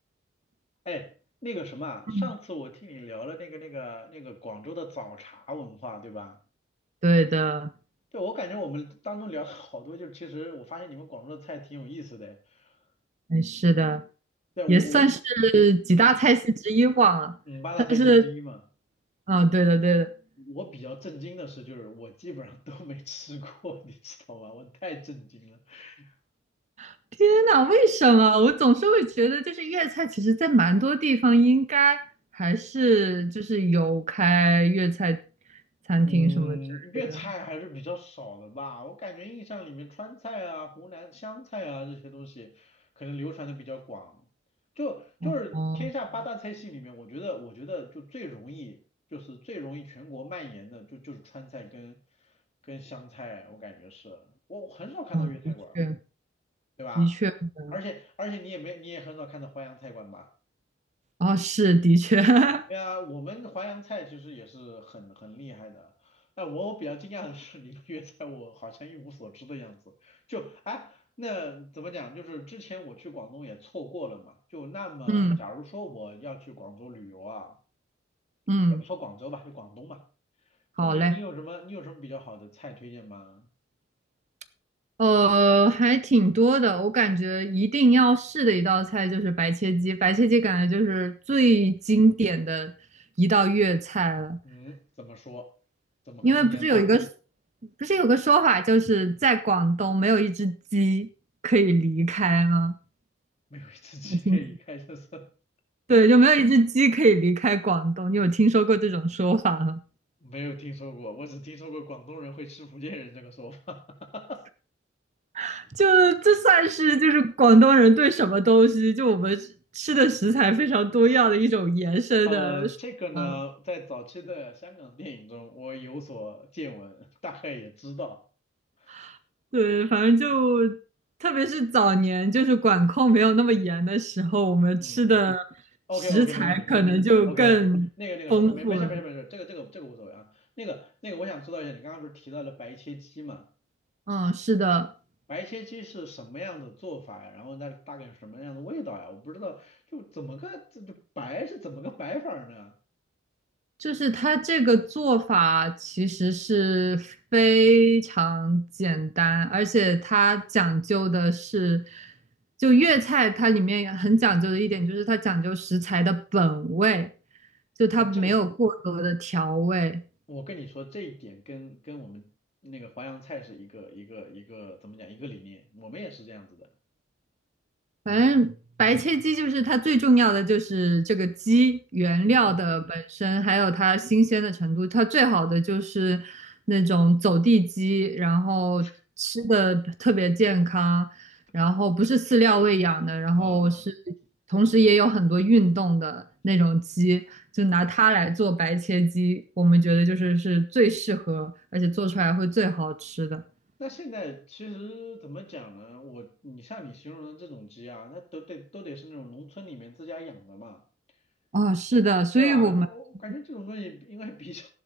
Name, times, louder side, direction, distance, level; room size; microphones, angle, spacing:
voice 1, 1.4-6.4 8.1-12.8 14.6-15.1 15.9-16.2 17.5-18.6 20.4-26.1 36.0-44.3 44.8-48.8 49.1-52.0 52.6-55.8 56.8-57.1 57.7-60.3 62.7-77.6 78.7-80.0 80.8-83.5 94.4-95.5 96.1-96.9 103.5-105.3 105.9-106.1 110.2-114.5 122.3-128.2 128.8-129.1 134.8-135.3 135.9-137.0 137.3-137.7 138.0-143.5 145.3-152.7 168.0-168.4 170.3-172.3 172.6-176.7 182.2-182.7 188.8-188.9 193.4-193.9 203.8-210.8 212.4-214.7, left 1 dB, 35° left, 2.3 m, -38 dB
voice 2, 7.0-7.7 13.3-14.0 14.7-17.4 17.9-18.2 19.3-20.1 26.8-26.9 27.2-32.0 32.3-35.2 35.9-36.6 45.2-45.8 55.1-56.0 57.0-57.7 61.2-62.6 75.1-75.4 78.5-78.8 80.8-81.2 85.0-92.7 93.2-94.4 96.2-97.1 97.8-101.1 101.4-102.7 104.0-104.4 105.9-109.8 115.3-119.5 119.7-122.7 123.2-123.3 128.9-129.1 129.5-130.8 131.2-135.4 136.1-137.9 138.3-138.9 144.1-144.9 153.8-162.1 162.6-167.1 167.8-170.0 178.1-178.5 178.8-188.9 189.2-191.1 191.5-193.9 194.5-203.4 211.5-212.9, right 3 dB, 35° right, 0.7 m, -22 dB
13.5 x 11.0 x 4.1 m
head